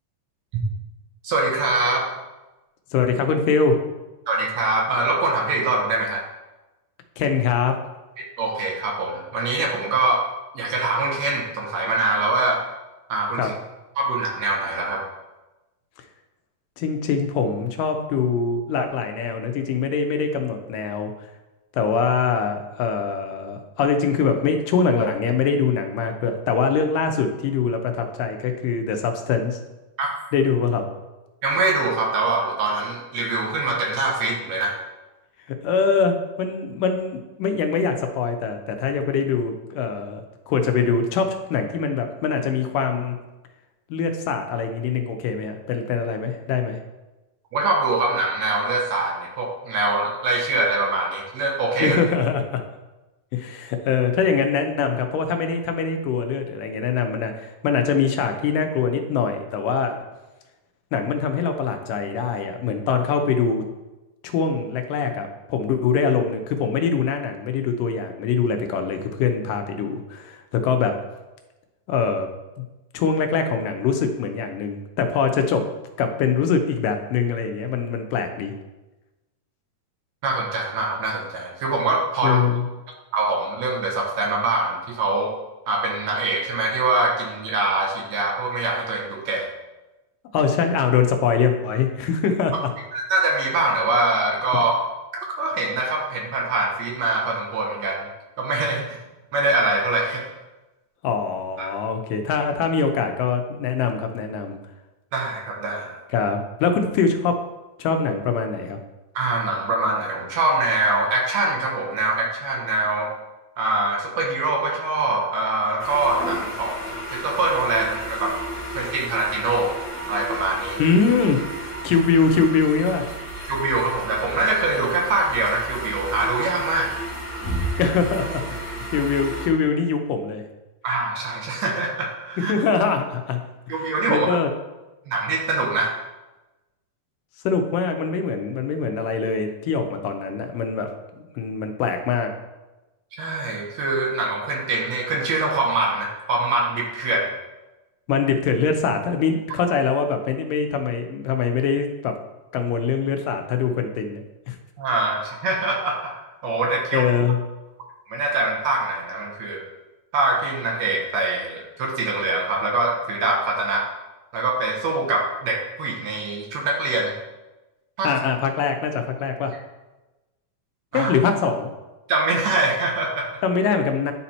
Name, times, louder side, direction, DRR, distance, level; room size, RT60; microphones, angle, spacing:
voice 1, 1.2-2.1 4.3-6.2 8.2-10.2 10.6-12.6 13.1-13.5 14.0-15.0 30.0-30.1 31.4-34.8 47.5-52.0 80.2-82.4 83.1-85.3 85.7-89.5 92.9-94.8 95.1-98.1 98.4-99.0 99.3-100.3 101.6-101.7 105.1-106.0 109.2-113.1 113.6-118.4 118.7-119.8 120.1-120.8 123.5-127.0 130.8-132.5 133.7-134.3 135.1-135.9 143.2-147.3 154.8-157.1 158.1-159.7 160.1-163.9 164.3-167.1 168.0-168.1 170.9-171.1 172.1-173.4, right 2 dB, 70° right, 0 dB, 1.8 m, -23 dB
voice 2, 2.9-3.8 7.2-7.8 13.4-13.5 16.8-21.1 21.7-29.6 30.3-30.9 35.5-43.2 43.9-46.8 51.8-52.6 53.3-60.0 60.9-63.6 64.2-71.0 71.9-72.3 72.6-72.7 72.9-75.7 76.0-78.5 82.2-82.6 90.3-92.7 101.0-104.6 106.1-107.4 107.8-108.8 120.8-121.4 121.8-123.1 127.8-130.5 132.4-133.4 134.1-134.5 137.5-140.9 141.2-142.3 148.1-152.1 152.5-154.6 156.9-157.4 168.0-169.5 170.9-171.7 173.4-174.1, left 6 dB, 80° left, 6 dB, 2.3 m, -23 dB
sound 1, 115.8-129.5, right 1 dB, 10° left, 0.6 m, -32 dB
10.0 x 4.3 x 4.2 m, 1.1 s
omnidirectional pair, 3.9 m